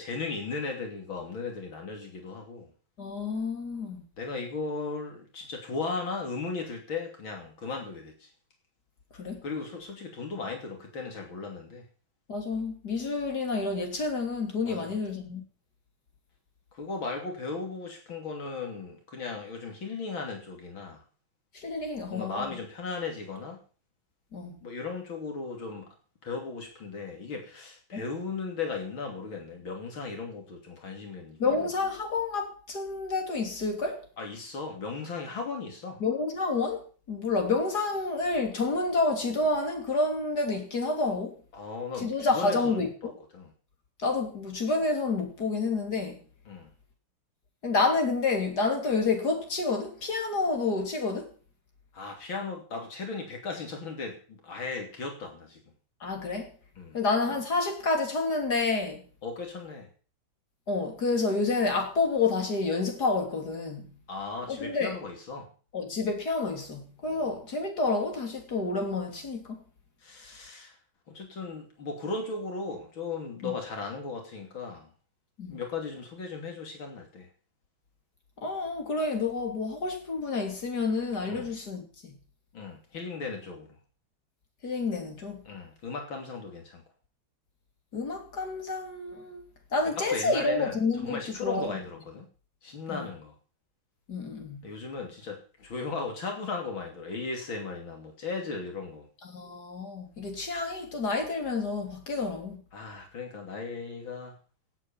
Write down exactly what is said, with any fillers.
재능이 있는 애들과 없는 애들이 나뉘어지기도 하고 어. 내가 이걸 진짜 좋아하나 의문이 들 때 그냥 그만두게 됐지. 그래? 그리고 소, 솔직히 돈도 많이 들어. 그때는 잘 몰랐는데. 맞아. 미술이나 이런 예체능은 돈이 많이 어. 들잖아. 그거 말고 배워보고 싶은 거는 그냥 요즘 힐링하는 쪽이나 힐링, 뭔가 어. 마음이 좀 편안해지거나 어. 뭐 이런 쪽으로 좀 배워보고 싶은데 이게 배우는 데가 있나 모르겠네. 명상 이런 것도 좀 관심이 있고. 명상 학원 같은 데도 있을걸? 아 있어. 명상이 학원이 있어. 명상원? 몰라. 명상을 전문적으로 지도하는 그런 데도 있긴 하더라고. 아, 나 지도자 과정도 주변에서는 못 있고. 봤거든. 나도 뭐 주변에서는 못 보긴 했는데 응. 나는 근데 나는 또 요새 그것도 치거든? 피아노도 치거든? 아 피아노 나도 체르니 백까지 쳤는데 아예 기억도 안 나 지금. 아 그래? 응. 근데 나는 한 사십까지 쳤는데 어 꽤 쳤네. 어 그래서 요새는 악보 보고 다시 연습하고 있거든. 아 어 집에 근데 피아노가 있어. 어 집에 피아노 있어. 그래서 재밌더라고. 다시 또 오랜만에 치니까. 어쨌든 뭐 그런 쪽으로 좀 너가 응. 잘 아는 것 같으니까 응. 몇 가지 좀 소개 좀 해줘 시간 날 때. 어, 어, 그래. 너가 뭐 하고 싶은 분야 있으면은 응. 알려줄 순 있지. 응. 힐링되는 쪽으로. 힐링되는 쪽? 응. 음악 감상도 괜찮고. 음악 감상. 나는 음악도 재즈 이런 거 옛날에는 듣는 정말 것도 시끄러운 거 많이 좋아해. 들었거든. 신나는 응. 거. 응, 응. 근데 요즘은 진짜 조용하고 차분한 거 많이 들어. 에이에스엠알이나 뭐 재즈 이런 거. 아, 이게 취향이 또 나이 들면서 바뀌더라고. 아, 그러니까 나이가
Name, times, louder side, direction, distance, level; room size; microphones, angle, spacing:
voice 1, 0.0-2.7 4.2-8.3 9.4-11.9 14.6-14.9 16.7-21.0 22.1-23.6 24.6-25.9 26.2-31.6 34.2-36.0 41.5-43.5 46.5-46.7 51.9-55.6 56.8-57.0 59.2-59.9 64.1-65.5 67.0-67.2 70.0-70.7 71.1-74.9 75.5-77.3 81.2-81.5 82.5-83.8 85.5-86.8 89.9-90.8 91.0-92.3 92.6-93.3 94.6-99.1 102.7-104.3, left 4 dB, 90° left, 3.8 m, -36 dB
voice 2, 3.0-4.1 9.1-9.4 12.3-15.4 21.5-22.5 24.3-24.6 27.9-28.0 31.4-34.1 36.0-41.3 42.0-42.9 44.0-46.2 47.6-51.3 56.0-56.5 56.9-59.0 60.7-63.9 64.5-65.0 65.7-69.6 73.4-73.5 75.4-75.6 78.4-82.1 84.6-85.4 87.9-89.4 89.7-91.7 92.9-93.0 94.1-94.6 99.2-102.6, left 3 dB, 55° left, 3.7 m, -29 dB
16.5 x 8.3 x 7.2 m
omnidirectional pair, 2.1 m